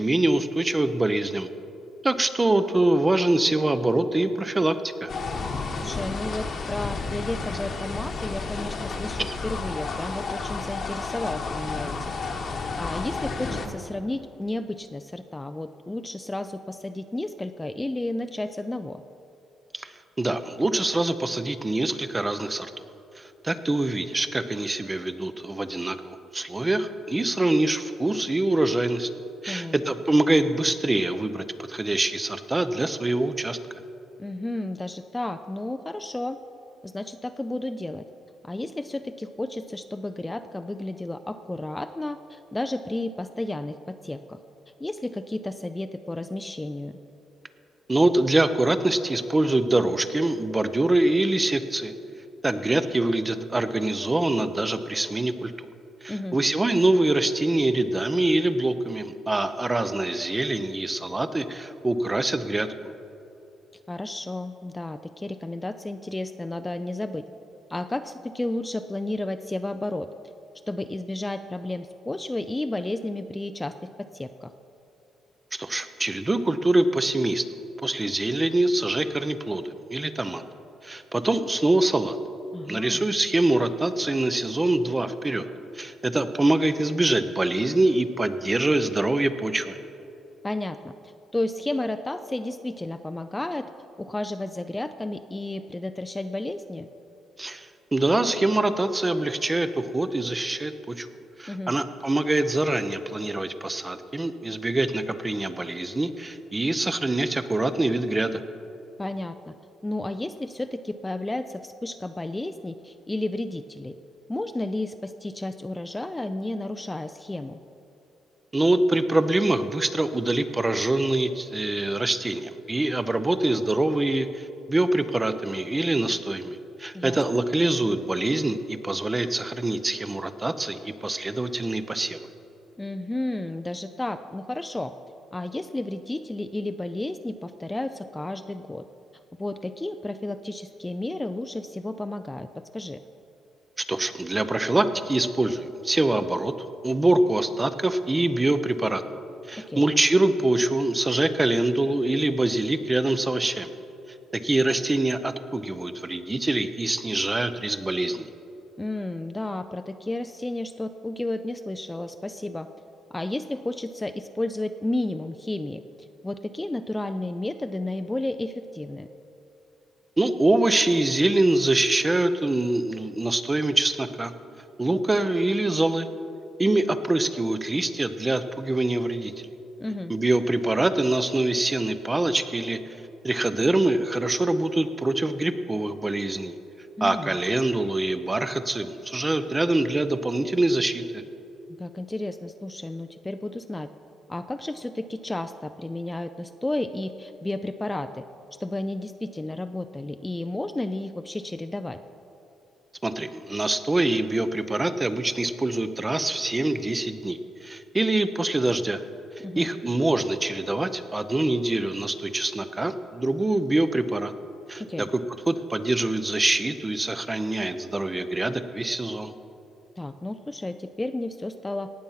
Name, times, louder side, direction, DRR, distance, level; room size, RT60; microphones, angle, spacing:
voice 1, 0.0-1.5 2.0-4.8 5.0-5.1 9.2-9.4 19.7-22.7 23.2-29.1 29.4-33.6 47.9-51.9 52.4-55.5 56.0-62.7 75.5-77.4 77.8-80.4 80.8-82.2 82.7-85.5 85.7-89.8 97.4-101.1 101.4-108.4 118.5-132.3 143.8-146.5 146.8-149.0 149.5-153.7 154.3-158.3 170.2-174.3 174.8-176.1 176.6-179.5 180.1-182.8 183.2-186.6 187.0-191.2 203.0-209.0 209.6-214.3 214.7-215.1 215.5-219.3, right 2 dB, 20° right, 10 dB, 0.7 m, -24 dB
sound 1, 5.1-13.7, left 4 dB, 50° left, 1.2 m, -31 dB
voice 2, 5.8-12.2 12.8-19.0 29.5-29.7 34.2-36.4 36.8-38.0 38.4-44.4 44.8-47.0 56.1-56.4 63.9-67.2 67.7-70.1 70.7-74.5 82.5-83.1 90.4-93.7 94.0-96.9 101.5-101.7 109.0-109.5 109.8-113.9 114.3-117.6 126.9-127.4 132.8-134.9 135.3-138.9 139.4-143.0 149.6-149.9 158.8-162.7 163.1-165.8 166.2-169.1 179.8-180.1 187.0-187.4 191.8-193.9 194.3-198.2 198.6-202.0 209.4-209.7 214.8-215.1 220.0-221.9, left 2 dB, 15° left, 9 dB, 0.4 m, -32 dB
18.0 x 7.2 x 5.7 m, 3.0 s
cardioid pair, 90°, 0 cm